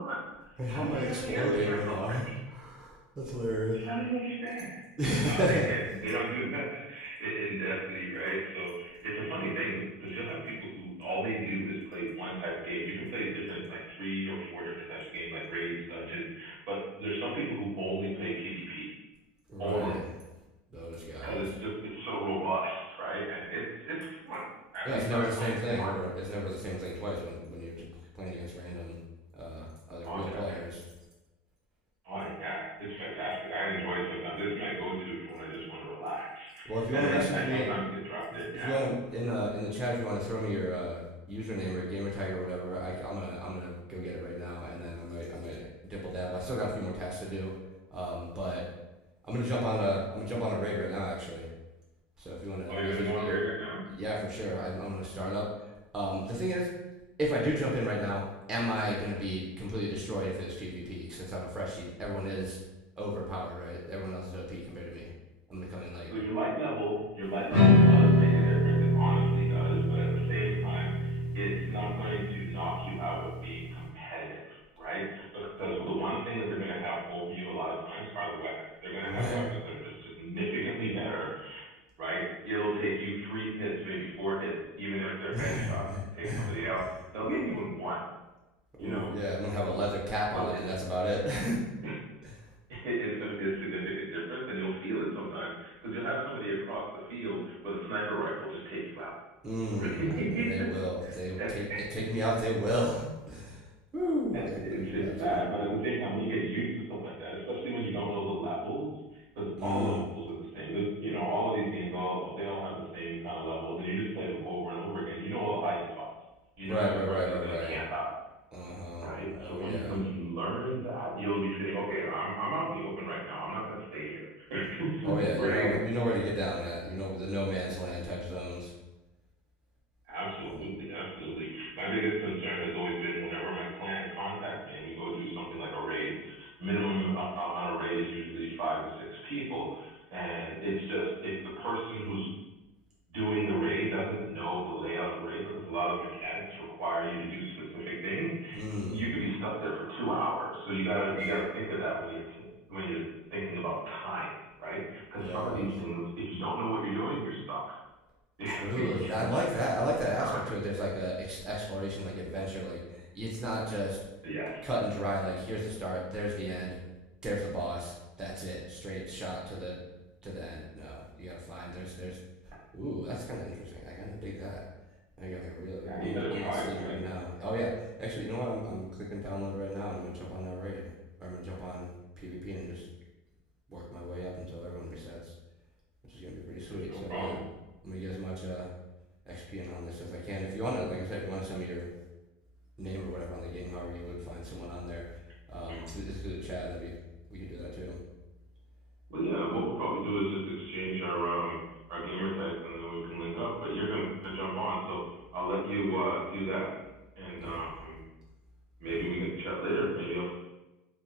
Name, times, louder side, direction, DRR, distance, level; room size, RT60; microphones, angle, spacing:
voice 1, 0.0-2.4 3.8-4.8 5.2-18.9 19.6-20.0 21.2-24.4 24.7-25.9 30.0-30.6 32.0-38.8 52.7-53.8 66.1-81.7 82.0-85.8 86.1-88.0 88.8-89.1 90.3-90.4 91.8-91.9 92.7-99.1 99.8-100.7 101.0-101.8 104.3-108.9 109.3-116.1 116.6-118.1 119.0-125.7 130.0-142.3 143.1-148.6 148.9-152.4 152.7-153.0 153.3-157.8 158.4-159.4 160.2-160.3 164.2-164.6 175.8-177.0 186.7-187.4 195.7-195.8 199.1-201.6 201.9-205.0 205.3-206.7 207.2-208.0 208.8-210.3, right 2 dB, 60° right, -5 dB, 1.2 m, -34 dB
voice 2, 0.6-3.8 5.0-5.7 19.5-20.0 20.7-21.4 24.8-27.9 28.1-29.0 29.3-30.8 36.7-37.7 38.6-47.5 47.9-48.7 49.3-51.5 52.2-53.4 53.9-56.7 57.2-62.6 63.0-65.0 65.5-66.1 79.0-79.5 85.3-86.5 87.2-87.6 88.8-91.6 92.2-92.5 93.5-93.6 99.4-105.1 109.6-110.0 116.6-117.8 118.5-119.1 119.4-120.0 125.0-128.7 148.5-149.0 151.2-151.4 155.2-155.6 158.4-164.0 164.6-166.8 167.2-169.8 170.2-172.2 172.7-174.6 175.2-178.8 179.1-180.9 181.2-181.9 182.2-182.9 183.7-185.3 186.1-187.4 187.8-188.7 189.3-191.9 192.8-195.2 195.5-197.0 197.3-198.0 207.4-207.6, equal, 15° right, -4 dB, 0.6 m, -34 dB
sound 1, 67.5-73.8, left 1 dB, 45° left, 1.1 m, -25 dB
2.8 x 2.6 x 2.3 m, 1.0 s
cardioid pair, 155°, 5 cm